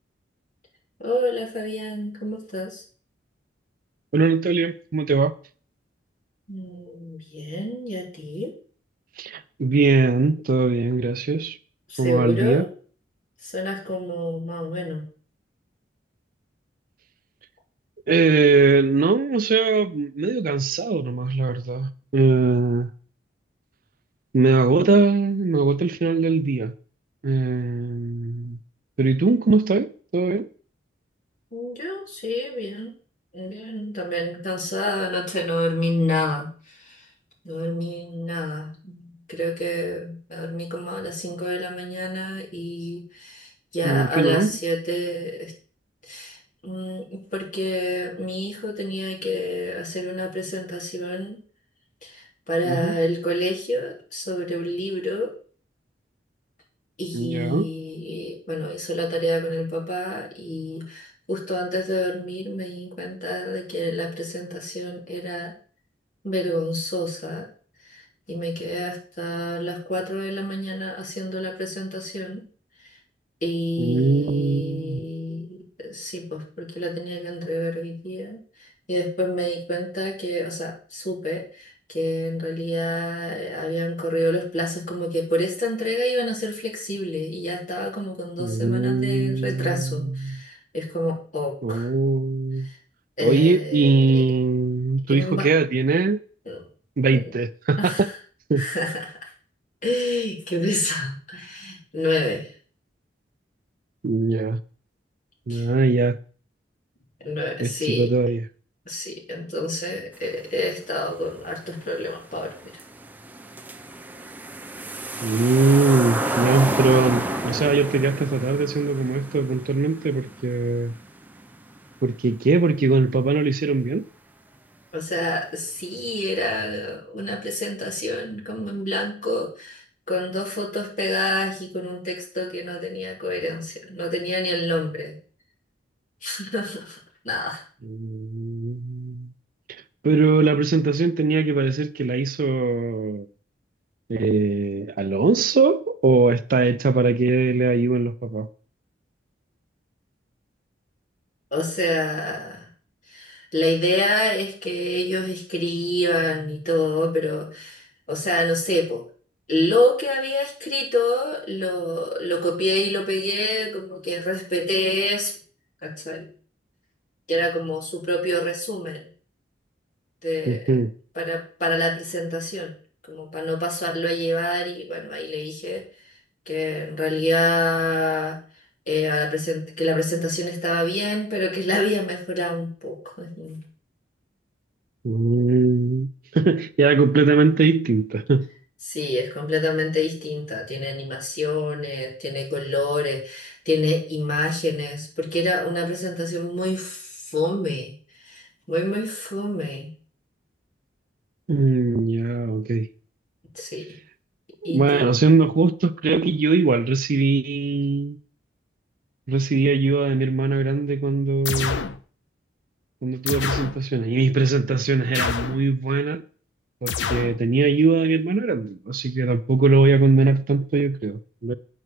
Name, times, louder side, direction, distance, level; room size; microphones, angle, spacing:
voice 1, 1.0-2.8 6.5-8.5 11.9-12.7 13.4-15.0 31.5-32.9 33.3-37.1 37.4-45.5 46.1-51.4 52.0-55.3 57.0-65.5 66.2-67.5 67.9-68.0 68.3-72.4 73.4-91.9 92.6-92.7 93.2-94.2 95.1-95.5 96.5-96.6 97.1-97.2 97.8-98.1 98.6-99.3 99.8-102.5 105.5-105.7 107.2-108.0 108.9-112.7 124.9-135.2 136.2-137.0 137.2-137.6 151.5-152.7 153.1-159.0 159.5-165.3 165.8-166.3 167.3-169.1 170.2-170.8 171.2-172.7 173.1-175.8 176.5-178.4 178.9-183.6 188.8-197.9 198.2-199.9 203.5-203.9 204.6-205.1, left 1 dB, 45° left, 3.5 m, -27 dB
voice 2, 4.1-5.3 9.2-11.6 12.0-12.7 18.1-22.9 24.3-26.7 27.2-28.6 29.0-30.5 43.8-44.5 52.6-52.9 57.1-57.7 73.8-75.0 88.4-90.4 91.6-92.7 93.2-96.2 97.0-98.1 98.5-98.6 104.0-104.6 105.5-106.2 107.6-108.4 115.2-120.9 122.0-124.1 137.9-139.3 140.0-143.3 144.1-148.5 170.5-170.9 185.0-188.5 201.5-202.9 204.6-208.2 209.3-211.9 213.0-216.2 216.8-221.5, right 3 dB, 50° right, 0.5 m, -21 dB
sound 1, 111.9-112.0 112.4-122.1 122.4-122.5, right 1 dB, 10° right, 0.7 m, -30 dB
sound 2, 211.4-212.0 213.3-213.8 215.1-215.6 216.9-217.4, left 6 dB, 90° left, 0.5 m, -26 dB
8.9 x 4.9 x 7.6 m
head